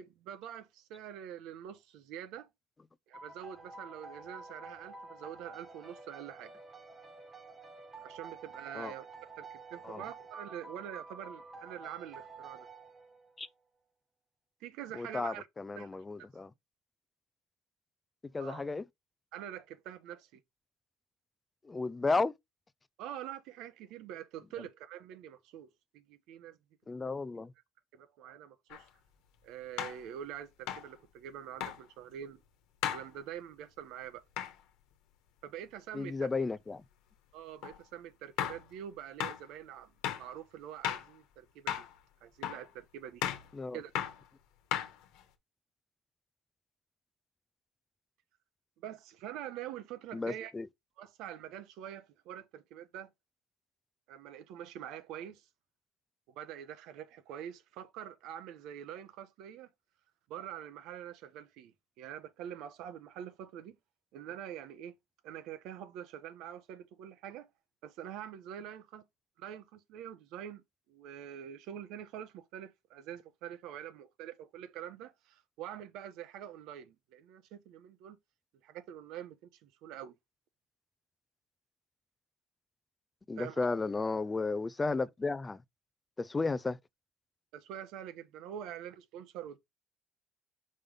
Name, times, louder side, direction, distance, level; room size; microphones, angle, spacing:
voice 1, 0.0-2.5 3.1-6.5 8.0-12.7 14.6-15.5 15.8-15.9 18.4-18.6 19.3-20.4 23.0-26.6 27.9-28.9 29.4-32.4 32.9-34.2 35.4-36.2 37.3-39.9 40.2-41.8 42.2-43.2 43.7-43.9 48.8-50.5 51.0-53.1 54.1-55.5 56.4-59.7 60.3-63.8 64.1-64.9 65.2-67.5 67.8-69.0 69.4-70.6 70.9-78.2 78.6-80.1 83.4-83.7 87.5-89.6, right 10 dB, 75° right, 0.9 m, -45 dB
sound 1, 3.1-13.5, right 3 dB, 20° right, 1.3 m, -50 dB
voice 2, 14.9-16.5 18.3-18.9 21.6-22.3 24.6-24.7 26.9-27.5 35.9-36.8 43.5-43.8 50.1-50.7 83.3-85.6 86.2-86.8, left 3 dB, 15° left, 0.3 m, -33 dB
sound 2, 28.7-28.8 29.8-30.0 30.7-30.9 31.6-31.8 32.8-33.1 34.4-34.6 37.6-37.8 38.4-38.6 39.2-39.4 40.0-40.3 40.8-41.1 41.7-41.9 42.4-42.7 43.2-43.5 44.0-44.2 44.7-45.2, left 10 dB, 85° left, 1.2 m, -35 dB
5.4 x 3.3 x 5.4 m
cardioid pair, 140°, 0 cm